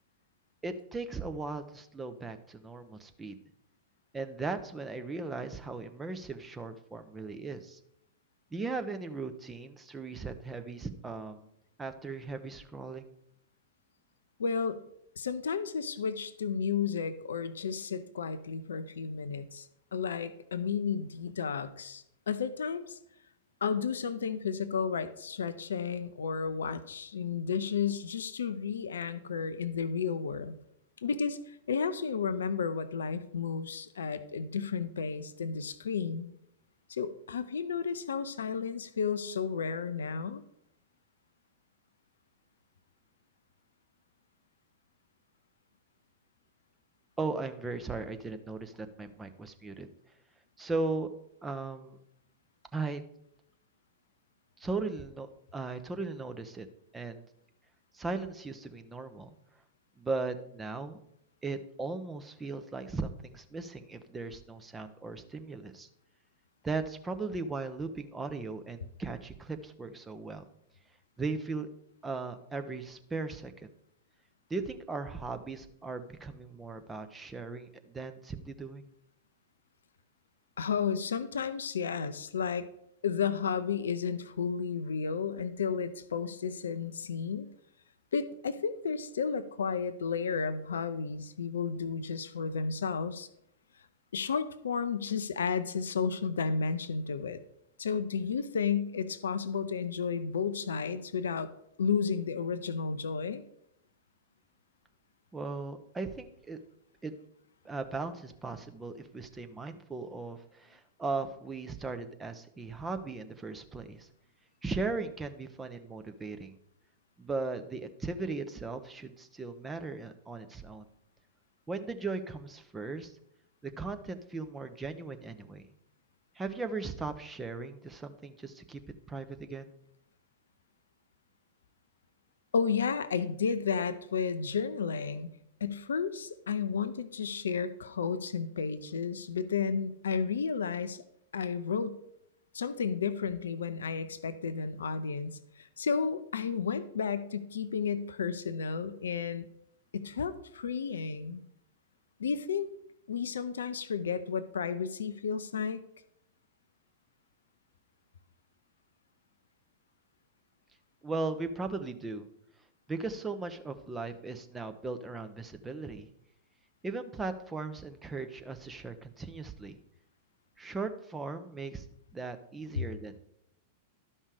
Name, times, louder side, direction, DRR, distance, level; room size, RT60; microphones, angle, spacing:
voice 1, 0.6-3.4 4.1-7.8 8.5-11.5 11.8-13.1 47.2-49.9 50.6-51.1 51.4-52.0 52.7-53.0 54.6-56.7 56.9-57.2 57.9-59.3 60.0-61.0 61.4-65.9 66.6-70.4 71.2-71.7 72.0-73.7 74.5-78.8 105.3-106.6 107.0-107.1 107.6-114.1 114.6-116.5 117.2-120.9 121.7-123.1 123.6-125.7 126.4-128.8 129.1-129.7 161.0-162.3 162.9-166.1 166.8-169.8 170.6-171.8 172.1-173.2, right 3 dB, 10° right, 8 dB, 0.8 m, -37 dB
voice 2, 14.4-14.8 15.2-19.7 19.9-23.0 23.6-30.5 31.0-36.3 36.9-40.4 80.6-82.7 83.0-87.5 88.1-93.3 94.1-97.4 97.8-101.5 101.8-103.4 132.5-135.3 135.6-141.0 141.3-142.0 142.5-149.5 149.9-151.4 152.2-152.7 153.1-155.8 172.8-172.9, left 6 dB, 65° left, 12 dB, 0.6 m, -32 dB
12.0 x 5.4 x 4.8 m, 0.75 s
figure-of-eight pair, 95°, 0 cm